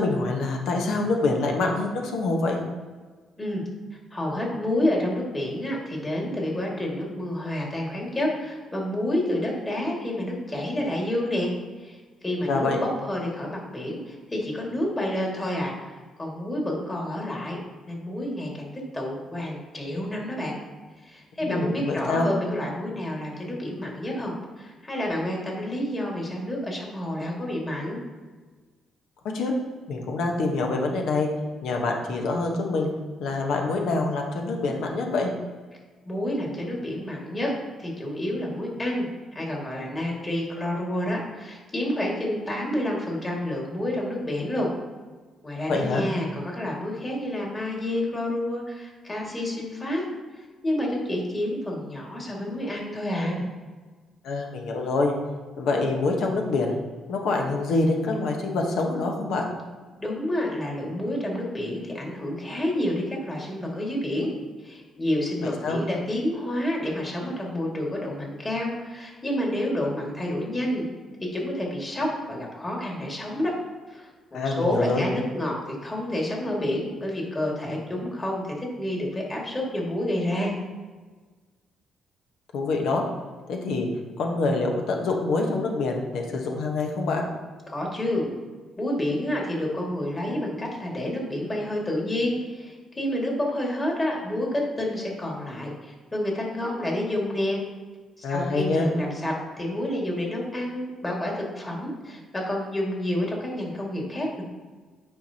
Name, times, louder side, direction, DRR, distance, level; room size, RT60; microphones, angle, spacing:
voice 1, 0.0-2.6 12.5-12.8 21.4-22.3 29.2-29.5 29.9-31.3 31.6-32.9 33.2-35.3 45.7-46.1 54.2-55.1 55.6-56.8 57.1-59.5 65.4-65.8 74.3-75.0 82.5-83.1 83.5-83.9 84.2-87.3 98.2-98.9, left 3 dB, 80° left, 2 dB, 1.1 m, -25 dB
voice 2, 4.1-11.5 11.8-17.6 17.9-18.7 18.9-20.5 21.0-28.0 36.1-37.5 37.8-44.7 45.4-50.0 50.4-53.4 60.0-64.3 64.6-70.9 71.2-73.5 73.9-74.1 74.5-80.5 87.7-88.3 88.8-97.6 98.2-104.4, left 1 dB, 25° left, -2 dB, 2.0 m, -29 dB
9.1 x 4.6 x 2.8 m, 1.4 s
cardioid pair, 90°, 0 cm